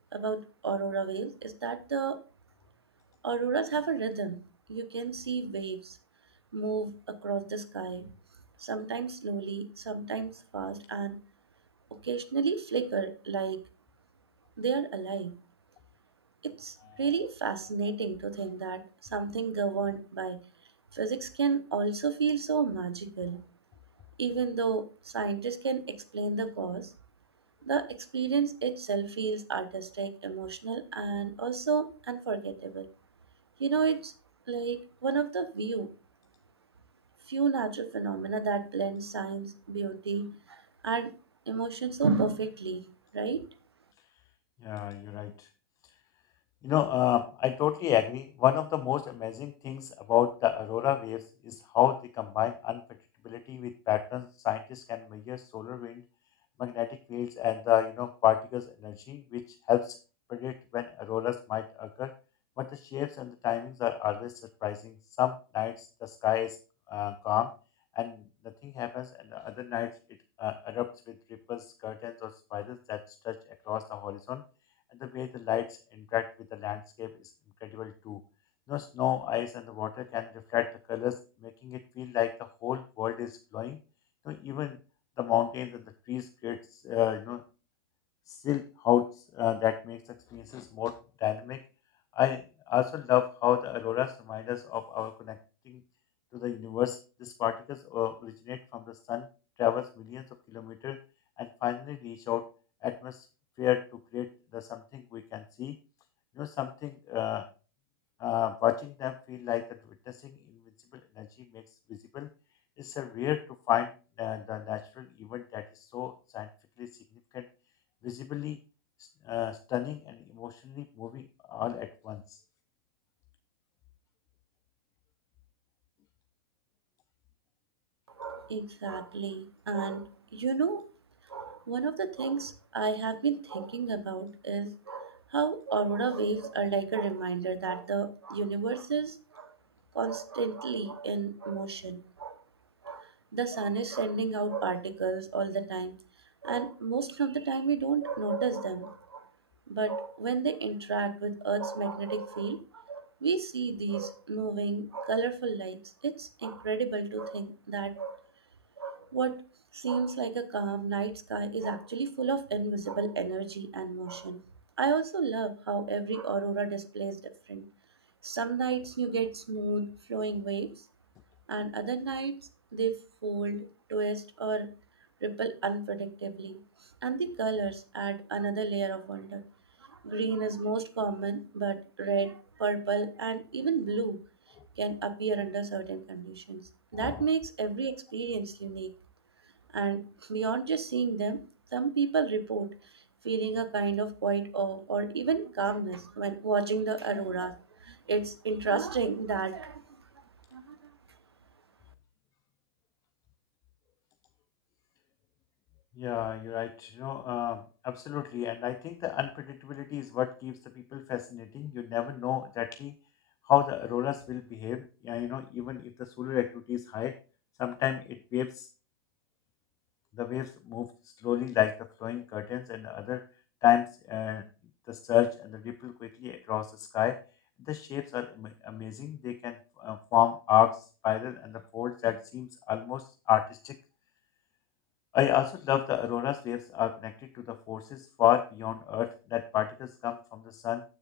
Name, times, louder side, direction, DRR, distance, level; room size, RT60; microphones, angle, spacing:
voice 1, 0.1-2.2 3.2-4.4 4.7-6.0 6.5-8.1 8.6-11.2 11.9-13.6 14.6-15.3 16.4-20.4 20.9-23.4 24.2-26.9 27.6-32.8 33.6-34.1 34.5-35.9 37.3-41.1 41.5-43.4 128.2-130.8 131.3-139.5 139.9-142.4 142.8-146.0 146.4-149.3 149.7-158.2 158.8-159.4 159.7-164.4 164.8-167.7 168.2-170.7 171.5-172.4 172.7-174.7 175.2-176.6 177.0-179.4 179.9-184.2 184.8-186.6 186.9-188.9 189.7-191.4 191.7-192.7 193.2-199.8 200.5-200.9, right 5 dB, 85° right, 14 dB, 1.0 m, -31 dB
voice 2, 44.6-45.5 46.6-52.8 53.2-56.0 56.6-59.9 60.3-62.1 62.6-64.3 64.6-64.9 65.2-66.6 66.9-67.5 68.0-68.1 68.6-69.9 70.4-70.9 71.5-73.4 73.7-74.4 75.0-75.7 76.1-77.1 77.6-78.2 78.7-83.8 84.3-84.8 85.2-85.8 86.1-87.4 88.3-89.1 89.4-90.0 90.3-91.6 92.2-95.4 95.7-95.8 96.3-99.3 99.6-100.2 100.5-101.0 101.4-102.4 102.8-103.2 103.6-103.8 104.1-105.8 106.4-107.5 108.2-109.7 110.1-110.2 111.2-111.3 111.5-111.6 112.1-112.3 112.8-113.4 113.7-113.9 114.2-115.7 115.9-116.5 116.8-116.9 117.3-117.4 118.0-118.6 119.3-122.4 186.9-187.2 206.0-210.6 210.9-212.9 213.5-217.1 217.6-218.7 220.2-220.9 221.2-223.2 223.6-224.5 224.9-227.2 227.7-233.8 235.1-240.8, left 12 dB, 25° left, 10 dB, 0.5 m, -31 dB
14.0 x 6.7 x 2.4 m, 0.34 s
hypercardioid pair, 110°, 13 cm